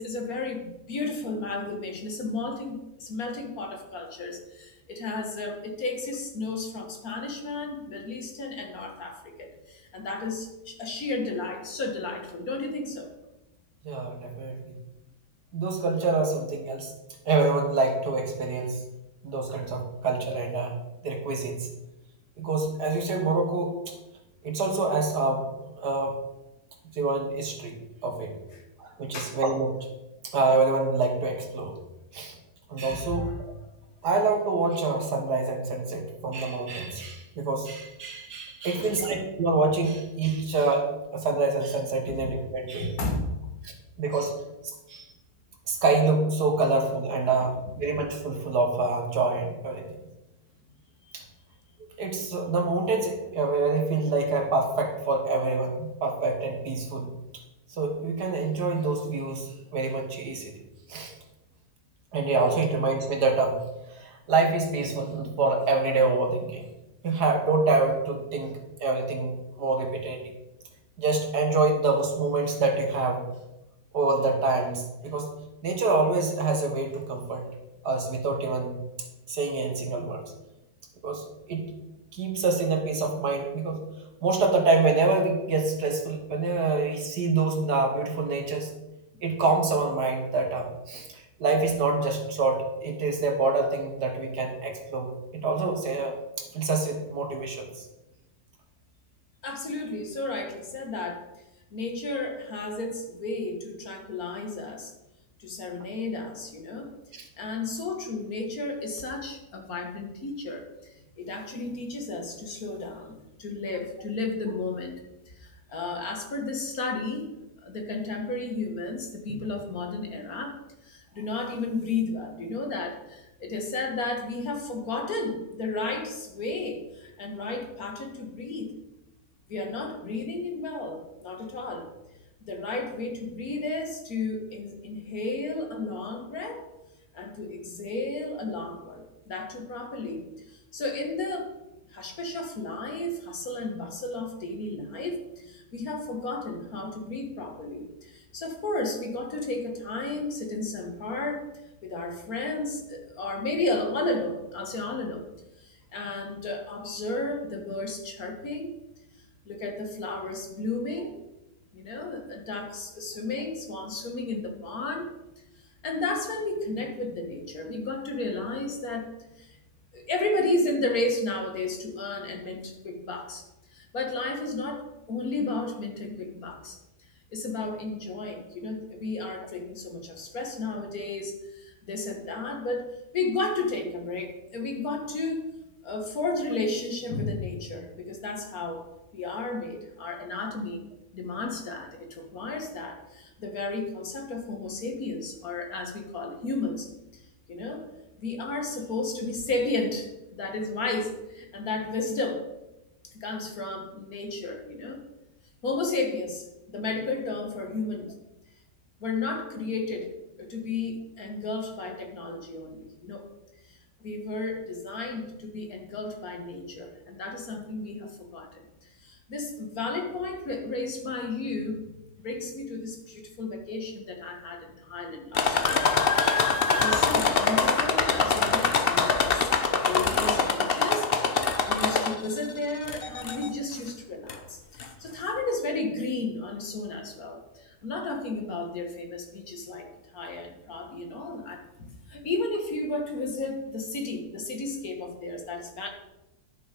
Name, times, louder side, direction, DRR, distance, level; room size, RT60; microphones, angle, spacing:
voice 1, 0.0-13.1 28.5-28.6 29.1-29.4 32.9-33.4 38.7-39.2 42.1-42.3 42.8-43.5 47.4-47.5 90.9-91.0 99.4-101.3 101.7-104.9 105.4-106.9 107.4-115.0 115.3-117.3 117.6-120.6 120.8-128.7 129.5-131.9 132.5-136.6 137.1-141.5 141.9-151.4 151.8-155.3 155.6-158.8 159.5-161.1 161.7-165.1 165.8-169.1 169.4-169.6 169.9-176.8 177.3-185.5 185.8-188.8 189.1-190.9 191.1-197.8 198.2-202.4 203.0-205.0 205.6-208.1 209.0-210.1 210.4-213.3 213.6-221.9 222.2-225.8 226.2-239.9 240.1-245.9, left 3 dB, 65° left, 3 dB, 2.0 m, -33 dB
voice 2, 13.8-14.7 15.5-16.9 17.3-18.8 19.2-20.7 21.0-21.7 22.4-23.9 24.4-25.5 25.8-26.1 26.9-27.8 28.0-28.3 28.8-29.8 30.2-31.7 32.1-32.4 32.7-33.3 34.0-42.9 43.6-43.7 44.0-44.3 44.6-45.0 45.7-49.8 51.1-51.2 52.0-57.1 57.8-60.5 60.9-61.1 62.1-63.6 64.0-66.7 67.0-69.3 69.6-70.2 71.0-73.2 73.9-75.3 75.6-77.4 77.8-78.8 79.3-80.2 81.0-81.6 82.1-83.8 84.2-88.7 89.2-97.9 107.1-107.2, right 3 dB, 80° right, 3 dB, 2.1 m, -26 dB
sound 1, 225.3-232.4 232.9-233.5 234.3-234.4 234.8-234.9, left 5 dB, 45° left, 0.9 m, -24 dB
11.0 x 6.6 x 5.3 m, 0.96 s
omnidirectional pair, 1.7 m